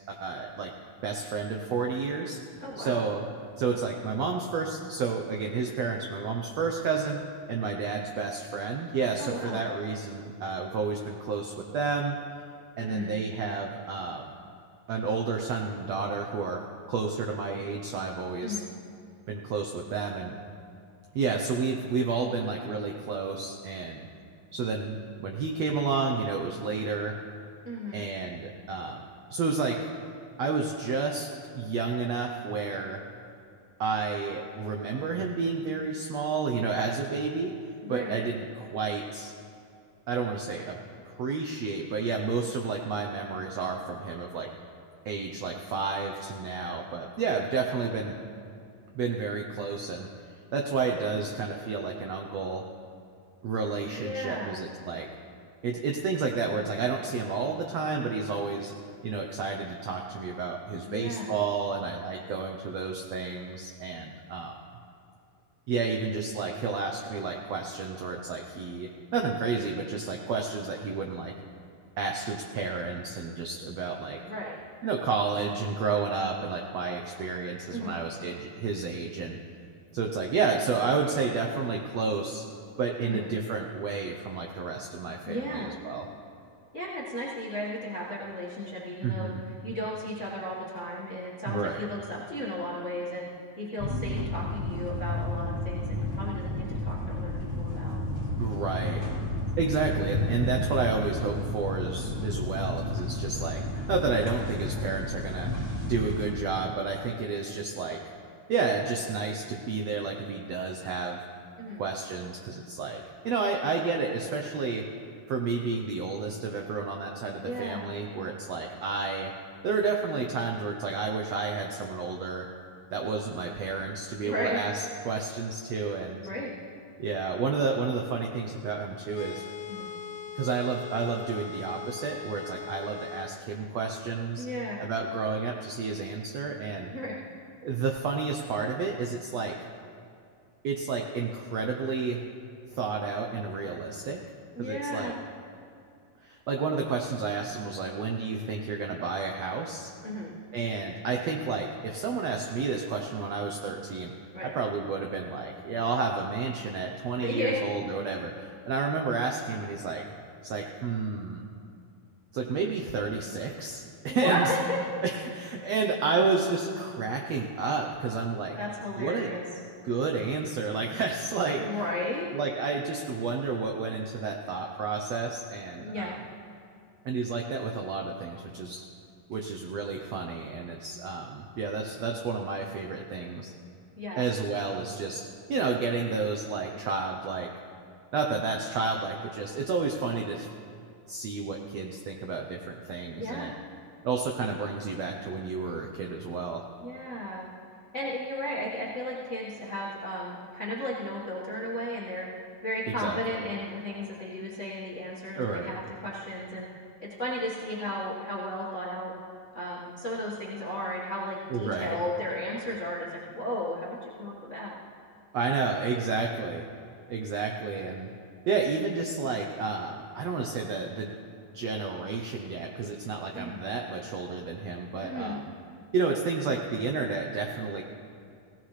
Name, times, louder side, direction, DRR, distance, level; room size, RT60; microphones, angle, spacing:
voice 1, 0.1-0.7 1.0-2.4 2.8-3.3 3.6-7.2 7.5-12.2 12.8-14.3 14.9-18.6 19.3-20.4 21.1-24.1 24.5-27.2 27.9-29.9 30.4-33.1 33.8-37.6 37.9-39.3 40.1-44.5 45.0-48.1 48.9-50.1 50.5-52.7 53.4-55.1 55.6-58.7 59.0-64.6 65.7-71.3 72.0-74.2 74.8-79.4 79.9-82.4 82.8-86.1 89.0-89.4 91.5-91.9 98.4-99.1 99.6-105.6 105.9-108.1 108.5-111.2 111.8-114.9 115.3-119.3 119.6-122.5 122.9-126.2 127.0-129.4 130.3-134.5 134.8-136.9 137.6-139.6 140.6-142.2 142.7-144.2 144.6-145.1 146.2-149.9 150.5-154.1 154.4-160.1 160.4-161.4 162.3-164.5 165.0-168.6 169.0-169.3 169.8-171.8 172.3-176.2 177.0-178.8 179.3-183.5 184.2-187.6 188.1-190.5 191.1-193.5 194.0-196.6 203.0-203.2 205.3-205.8 211.5-212.0 215.3-216.7 217.1-218.1 218.5-221.1 221.5-225.5 225.9-227.8, right 5 dB, 75° right, 2 dB, 1.5 m, -31 dB
voice 2, 2.6-3.1 9.2-9.7 12.8-13.2 18.4-18.7 27.6-28.1 37.8-38.2 53.9-54.6 60.8-61.3 74.3-74.6 77.7-77.9 83.0-83.3 85.3-85.7 86.7-89.3 89.6-93.3 93.6-98.0 111.6-111.8 117.4-117.9 124.2-124.6 126.2-126.5 129.7-129.9 134.4-134.9 136.9-137.1 144.5-145.2 150.0-150.3 154.3-154.5 157.2-157.5 164.1-164.8 168.6-169.4 171.6-172.3 175.8-176.2 184.0-184.2 193.1-193.5 196.8-197.5 197.9-202.3 202.6-206.7 207.0-209.1 209.5-214.7 223.3-223.6 225.0-225.4, left 1 dB, 40° left, -6 dB, 1.1 m, -34 dB
sound 1, 93.8-106.3, left 1 dB, 10° right, 2.3 m, -31 dB
sound 2, 129.1-133.3, left 7 dB, 80° left, 2.1 m, -41 dB
18.0 x 17.5 x 3.3 m, 2.4 s
omnidirectional pair, 3.9 m